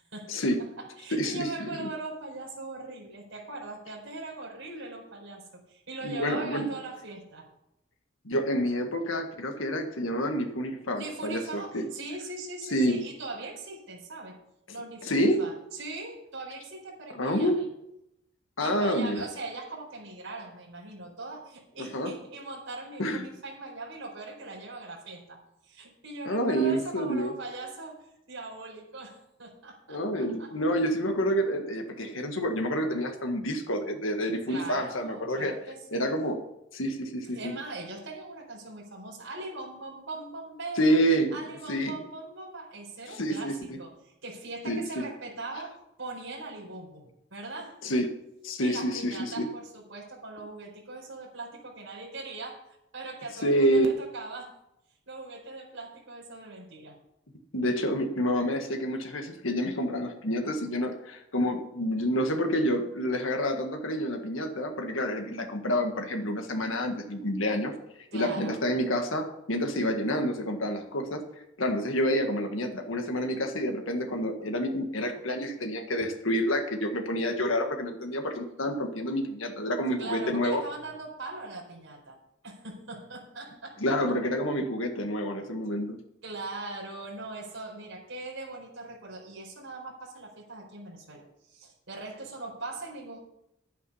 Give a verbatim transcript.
Sí, sí, Y sí, yo me sí, acuerdo de sí. los payasos horribles, ¿te acuerdas? Que antes eran horribles los payasos y los Bueno, llevaban a bueno, todas las fiestas. yo en mi época creo que era, se llamaban ni fu ni fa Ni los payasos, Funifa, que sí, sí, sí, sí, sí, y sí, todavía existen, ¿sabes? Los Ni sí, Funifa, sí, todavía existen, pero en ah, Miami. En ah, Miami, o mira, sea, ellas como que emigraron, me imagino, todas, y, ajá, y montaron Ni Funifa en Miami, y lo peor es que la llevan a la fiesta. Y yo recuerdo ay, en eso como los serio. payasos diabólicos. Ay, no, yo sí me acuerdo que, eh, eh, porque eran súper, yo me acuerdo que tenía hasta un disco de, de, de Ni Fu Ni Fa, o sea, me Claro, acuerdo que claro que era sí. como, sí, sí, sí, sí, Es sí. más, ellos tenían una canción muy famosa, Ali Bom Bom Bom Bom Baby, Sí, Ali Bom Bom sí, Bom Bom Ba. Ese era un sí, sí, clásico. sí, Que fiesta que sí, se sí, respetaba ponía el Ali Bom Bom, ¿verdad? sí, Y sí, las sí, sí, sí, piñatas, por sí, supuesto, con los jugueticos esos de plástico que nadie quería, pero que a todo el mundo le sí. tocaba los juguetes de plástico esos de mentira. De hecho, mi, mi mamá me decía que muchas veces que ella me compraba las piñatas y yo no, como, yo no sé por qué yo les agarraba tanto cariño a la piñata, porque claro, la compraban, por ejemplo, una semana antes de mi cumpleaños y la piñata Claro. estaba en mi casa mientras se iba llenando, se compraban las cosas. Claro, entonces yo veía como la piñata una semana en mi casa y de repente cuando era, mi, era el cumpleaños y tenía que destruirla, que yo me ponía a llorar porque no entendía por qué me estaban rompiendo mi piñata. Era como mi Claro, juguete porque le nuevo. estaban dando palo a la piñata. Claro, porque era como mi juguete nuevo en ese momento. Claro, no, eso, mira, qué de bonito recuerdo. Y eso nada más pasa en las fiestas aquí en Venezuela. De resto, eso no pasa en ningún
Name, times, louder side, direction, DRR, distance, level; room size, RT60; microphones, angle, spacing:
voice 1, 0.3-0.6 1.1-1.9 6.0-6.7 8.2-11.8 12.7-13.0 15.0-15.4 17.1-17.6 18.6-19.2 21.8-22.1 23.0-23.3 26.3-27.3 29.9-35.5 35.9-36.4 36.7-37.5 40.8-41.4 41.7-42.0 43.1-43.8 44.6-45.1 47.8-48.1 48.4-49.5 53.4-53.9 57.5-67.8 68.1-71.3 71.6-80.6 83.8-86.0, equal, 90° left, 4 dB, 1.7 m, -28 dB
voice 2, 1.0-7.5 10.9-14.4 14.7-17.7 18.6-30.5 34.5-36.1 37.3-41.0 41.3-47.8 48.6-52.6 52.9-54.6 55.1-57.0 68.1-68.6 80.0-82.2 82.4-83.8 86.2-93.2, right 2 dB, 75° right, -4 dB, 4.5 m, -40 dB
11.0 x 9.2 x 5.7 m, 0.83 s
head